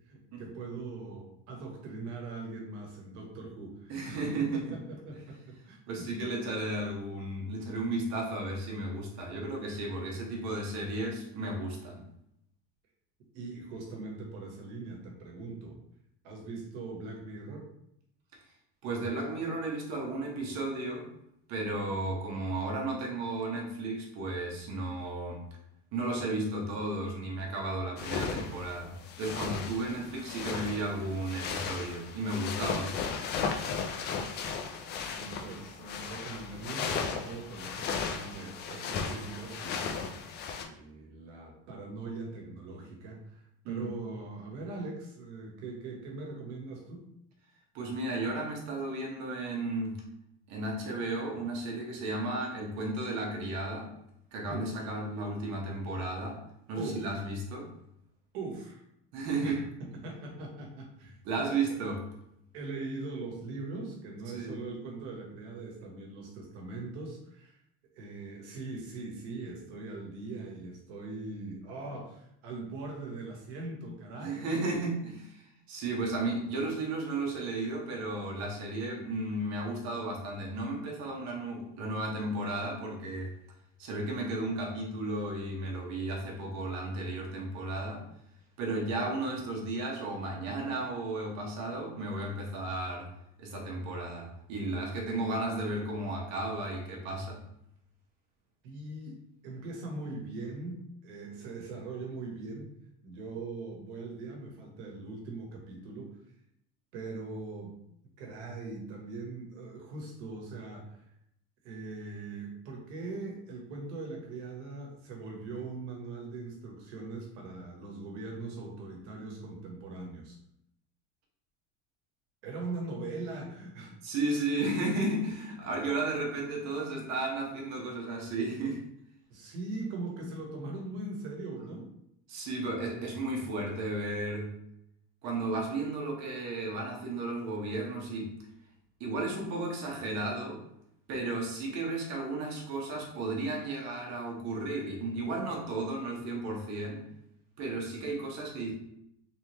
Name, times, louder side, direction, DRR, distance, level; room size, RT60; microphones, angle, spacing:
voice 1, 0.1-6.1 13.3-15.8 16.2-17.7 35.1-40.0 40.7-47.1 54.5-54.9 56.7-57.1 58.3-58.8 59.4-61.2 61.5-61.8 62.5-67.6 68.0-74.5 98.6-102.7 103.0-106.2 106.9-107.8 108.2-111.1 111.6-120.4 122.4-123.9 129.3-131.9, right 3 dB, 90° right, 1 dB, 1.2 m, -41 dB
voice 2, 3.9-4.8 5.9-12.0 18.8-21.1 21.5-25.5 25.9-33.0 43.6-43.9 47.7-50.0 50.5-53.9 54.3-56.4 56.7-57.7 59.1-59.6 61.2-62.0 64.3-64.6 74.2-83.3 83.8-88.1 88.6-93.1 93.4-97.4 124.0-128.8 132.3-134.5 135.2-138.3 139.0-140.6 141.1-147.0 147.6-148.7, right 2 dB, 50° right, 0 dB, 1.2 m, -34 dB
sound 1, 28.0-40.6, left 5 dB, 30° left, 0.4 m, -36 dB
3.6 x 3.1 x 2.9 m, 0.75 s
cardioid pair, 155°, 35 cm